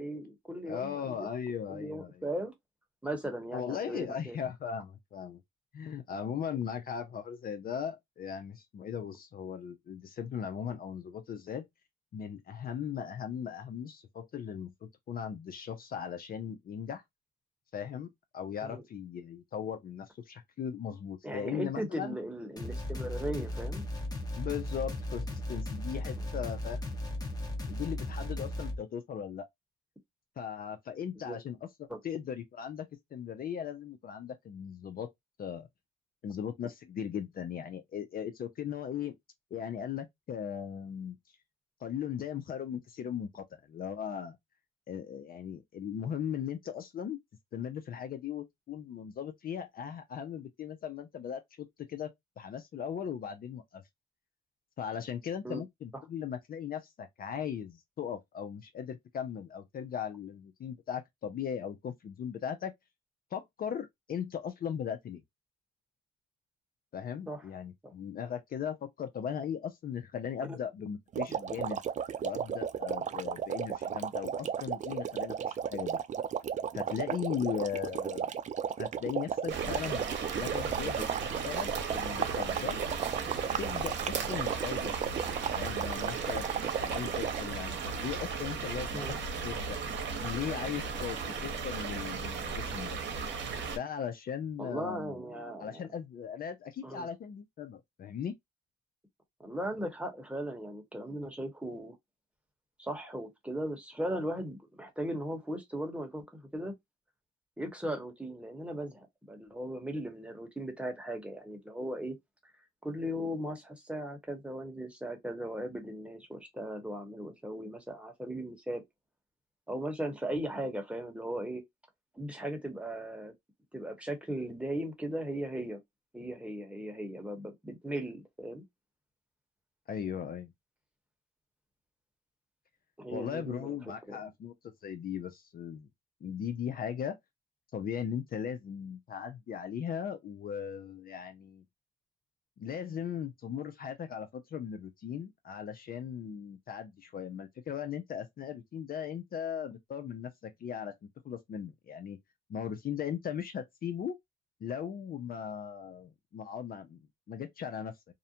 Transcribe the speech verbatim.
كل يوم اه، ايوه كل يوم، ايوه ايوه. فاهم؟ مثلا يعني على والله سبيل المثال. ايوه، فاهمك فاهمك. عموما معاك حق في حوار زي ده، يعني اسمه ايه ده، بص هو الديسيبلين عموما او انضباط الذات من اهم اهم اهم الصفات اللي المفروض تكون عند الشخص علشان ينجح، فاهم، او مم. يعرف ي- يطور من نفسه بشكل مظبوط، يعني لان حتة ال... مثلا ال... الاستمرارية، فاهم؟ بالظبط consistency دي حته، فاهم، دي اللي بتحدد اصلا انت هتوصل ولا لا. ف... فانت بالظبط. عشان اصلا تقدر يكون عندك استمراريه لازم يكون عندك انضباط، انضباط نفسي كبير جدا. يعني اتس اوكي ان هو ايه، يعني قال لك آم، قليل دائم خير من كثير منقطع، اللي هو آه، يعني المهم ان انت اصلا تستمر في الحاجه دي وتكون منضبط فيها، أه- اهم بكتير مثلا ما انت بدات تشوط كده بحماس في الاول وبعدين وقفت. فعلشان كده انت مم. ممكن صح. كل ما تلاقي نفسك عايز تقف او مش قادر تكمل او ترجع للروتين بتاعك الطبيعي او الكومفورت زون بتاعتك، فكر انت اصلا بدات ليه، فاهم، صح. يعني في صح. دماغك كده فكر طب انا ايه اصلا اللي خلاني ابدا بموتيفيشن جامد وابدا آه، ب- بانرجي جامده، واصلا ايه اللي خلاني اخش في الحاجه دي. هتلاقي آه، هتلاقي نفسك فعلا بت- واحد ايه بتشتغل انك تبدا اصلا من الاول بس، فاهم يعني انت انت يعني ليه اصلا انت لازم تبدا، ليه عايز توصل للموتيفيشن ده؟ ده علشان والله آه، علشان يعني، أز... أنا اكيد مم. علشان دي السبب، فاهمني. والله عندك حق فعلا، يعني الكلام ده أنا شايفه صح وكده، بس فعلا الواحد محتاج إن هو في وسط برضه ما يفكر في كده يكسر الروتين، لأن أنا بزهق بقى، اللي هو بمل من الروتين بتاع الحاجة، يعني اللي هو إيه، كل يوم أصحى الساعة كذا وأنزل الساعة كذا وأقابل الناس وأشتغل وأعمل وأسوي، مثلا على سبيل المثال، أو مثلا في أي حاجة، فاهم اللي هو إيه، مش حاجة تبقى تبقى بشكل دايم كده، هي هي هي هي هي هي ب- ب- بتمل، فاهم؟ ايوه ايوه. هي والله دي يا برو معاك الفكرة. حق في نقطة زي دي، بس دي دي حاجة طبيعي ان انت لازم تعدي عليها، ويعني لازم تمر في حياتك على فترة من الروتين علشان تعدي شوية. ما الفكرة بقى ان انت اثناء الروتين ده انت بتطور من نفسك ليه علشان تخلص منه يعني. ما هو الروتين ده انت مش هتسيبه لو ما ما ما, ما جتش على نفسك.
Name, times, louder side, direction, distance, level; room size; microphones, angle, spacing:
voice 1, 0.0-1.3 1.7-2.5 3.0-4.4 18.6-18.8 21.2-23.8 31.2-31.4 31.9-32.0 55.4-55.6 67.3-67.4 67.8-67.9 70.4-70.6 88.9-89.2 94.6-95.8 96.8-97.1 99.4-102.0 102.8-106.8 107.6-112.1 112.8-118.8 119.7-121.6 122.1-123.3 123.7-125.8 126.1-128.6 133.0-133.8 134.1-134.2, right 1 dB, 5° right, 1.0 m, -38 dB
voice 2, 0.7-2.3 3.5-5.4 5.7-11.7 12.1-17.0 17.7-22.2 24.4-26.9 27.7-29.5 30.4-35.1 35.4-35.7 36.2-39.2 39.5-41.2 41.8-44.4 44.9-47.2 47.5-52.1 52.4-53.8 54.8-62.7 63.3-65.2 66.9-71.8 72.2-76.0 76.7-78.3 78.8-80.1 80.3-81.1 81.4-82.8 83.6-84.9 85.5-86.5 86.8-89.2 89.4-89.8 90.2-93.0 93.6-95.2 95.6-98.3 129.9-130.5 133.1-134.5 134.8-135.9 136.2-137.2 137.7-141.6 142.6-150.9 151.2-152.2 152.5-154.2 154.6-157.9, left 8 dB, 50° left, 0.5 m, -38 dB
sound 1, 22.6-28.8, left 1 dB, 20° left, 0.9 m, -36 dB
sound 2, 71.1-87.6, right 8 dB, 40° right, 0.4 m, -34 dB
sound 3, 79.5-93.8, right 5 dB, 65° right, 0.8 m, -36 dB
2.5 x 2.1 x 2.8 m
cardioid pair, 90°, 20 cm